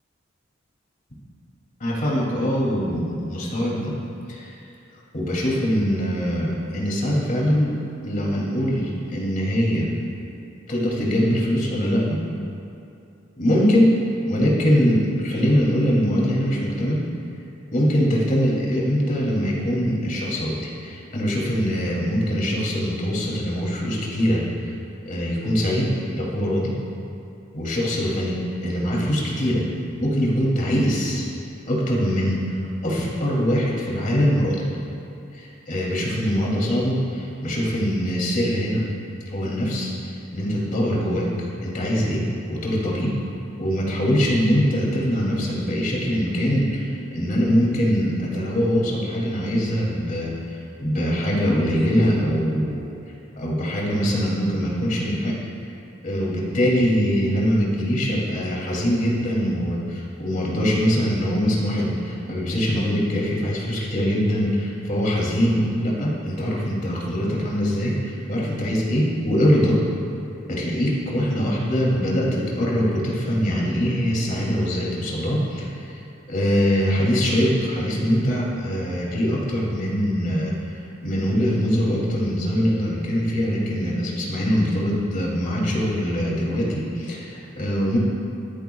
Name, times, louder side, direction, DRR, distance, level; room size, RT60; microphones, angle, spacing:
voice 1, 1.8-3.9 4.3-4.6 5.1-7.7 8.0-9.9 10.7-12.2 13.4-13.9 14.3-17.0 17.7-24.7 25.0-25.9 26.1-26.7 27.5-29.6 30.0-31.2 31.7-32.4 32.8-34.6 35.3-38.8 39.3-39.9 40.3-41.3 41.6-43.1 43.6-52.9 53.4-55.4 56.0-69.8 70.5-76.0 76.3-88.0, equal, 45° left, -5 dB, 2.8 m, -23 dB
22.5 x 11.5 x 2.3 m, 2.6 s
head